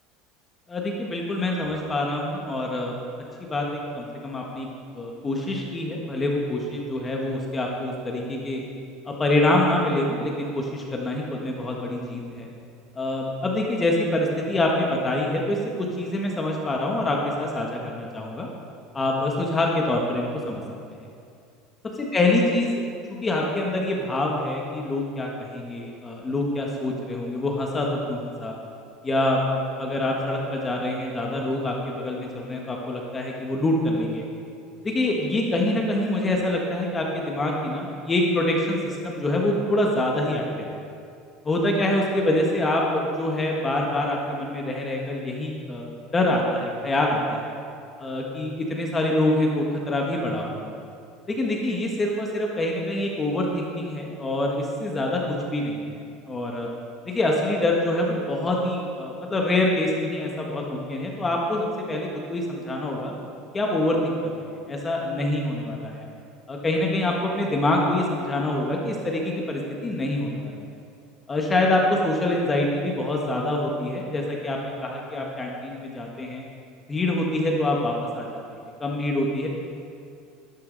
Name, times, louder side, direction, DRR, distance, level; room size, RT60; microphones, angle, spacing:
voice 1, 0.7-2.9 3.4-4.7 4.9-8.6 9.0-12.5 12.9-18.5 18.9-20.6 22.1-22.8 23.2-28.6 29.0-34.2 34.8-40.7 41.4-45.9 46.1-47.5 48.0-50.7 51.3-55.8 56.3-56.7 57.0-63.1 63.5-66.0 66.5-70.7 71.3-76.4 76.9-78.4 78.8-79.5, left 1 dB, 15° left, -1 dB, 1.4 m, -25 dB
13.0 x 12.5 x 4.0 m, 2.4 s
cardioid pair, 150°, 0 cm